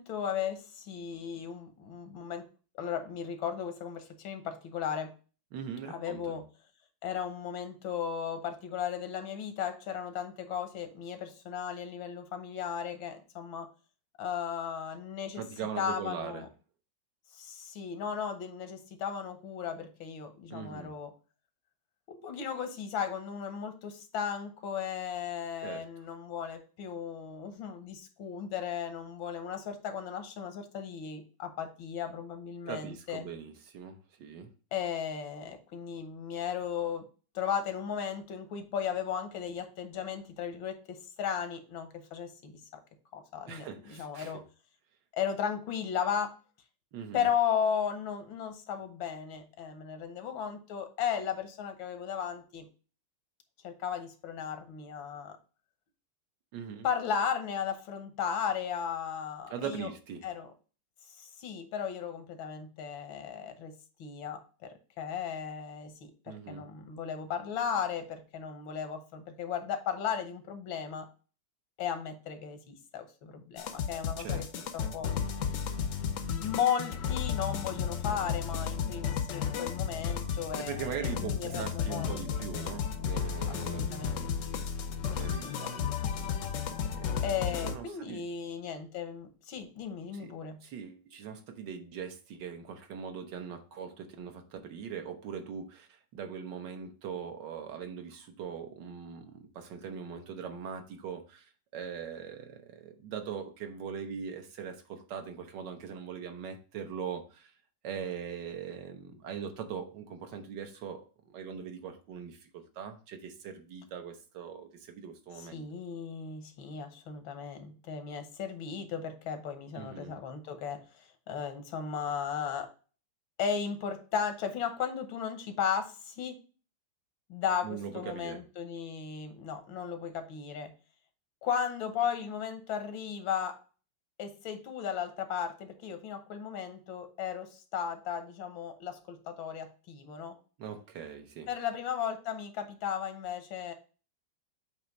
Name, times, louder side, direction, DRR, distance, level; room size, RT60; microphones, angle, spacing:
voice 1, 0.0-2.5 2.8-5.1 5.9-6.4 7.0-13.7 14.2-15.4 15.8-16.5 17.3-21.1 22.1-33.2 34.7-37.1 37.4-42.6 43.1-44.4 45.1-46.3 47.1-52.7 53.6-55.4 56.8-59.9 60.2-60.5 61.2-63.7 64.0-71.1 71.8-74.5 74.7-75.1 76.4-82.2 83.5-84.3 85.2-85.8 87.2-90.6 115.4-122.7 123.4-126.4 127.3-130.7 131.4-133.6 134.2-140.4 141.5-143.7, left 7 dB, 85° left, 7 dB, 1.8 m, -35 dB
voice 2, 5.5-6.4 15.3-16.5 20.5-20.9 25.6-25.8 32.6-34.5 43.5-44.4 46.9-47.3 56.5-56.9 59.5-60.2 66.3-66.7 74.2-74.7 80.6-84.0 85.1-85.9 86.3-87.2 87.6-88.2 90.1-90.3 90.6-107.5 107.8-115.7 119.7-120.1 127.6-128.4 140.6-141.5, right 7 dB, 65° right, 5 dB, 1.5 m, -41 dB
sound 1, 73.6-87.8, left 7 dB, 65° left, 0.8 m, -33 dB
7.7 x 2.9 x 5.2 m, 0.37 s
omnidirectional pair, 2.1 m